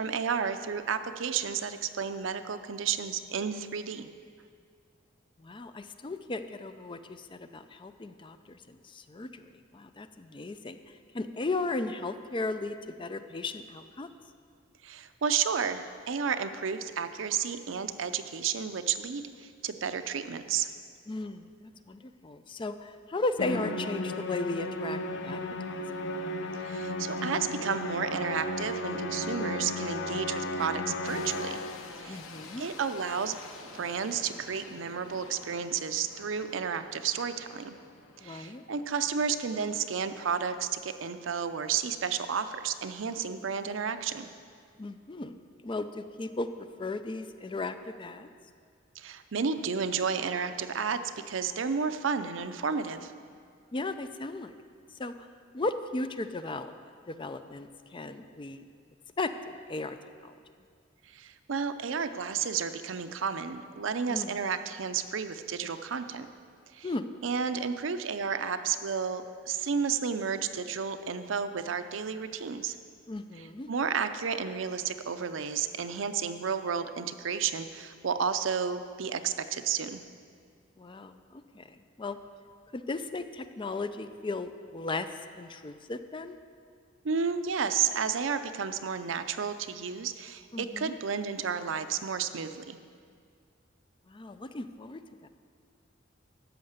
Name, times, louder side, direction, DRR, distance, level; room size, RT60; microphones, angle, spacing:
voice 1, 0.0-4.1 14.8-20.7 26.5-31.6 32.0-32.2 32.6-33.4 33.7-37.8 38.2-44.3 49.0-53.1 61.1-66.3 66.7-66.9 67.2-72.8 73.4-80.0 87.0-92.8, right 6 dB, 75° right, 10 dB, 0.6 m, -32 dB
voice 2, 5.4-10.8 11.1-14.1 21.1-21.5 21.9-25.8 32.1-32.6 38.2-38.6 44.8-48.3 53.7-54.5 55.0-55.3 55.5-56.7 57.1-58.7 59.2-59.3 59.7-60.4 64.1-64.4 66.8-67.1 73.1-73.7 80.8-82.2 82.7-86.4 90.5-90.9 94.1-95.3, left 2 dB, 25° left, 10 dB, 0.4 m, -36 dB
Musical instrument, 23.4-31.9, left 1 dB, 60° left, 0.7 m, -34 dB
sound 1, 30.6-41.8, left 3 dB, 90° left, 1.0 m, -50 dB
13.0 x 5.7 x 7.9 m, 2.2 s
head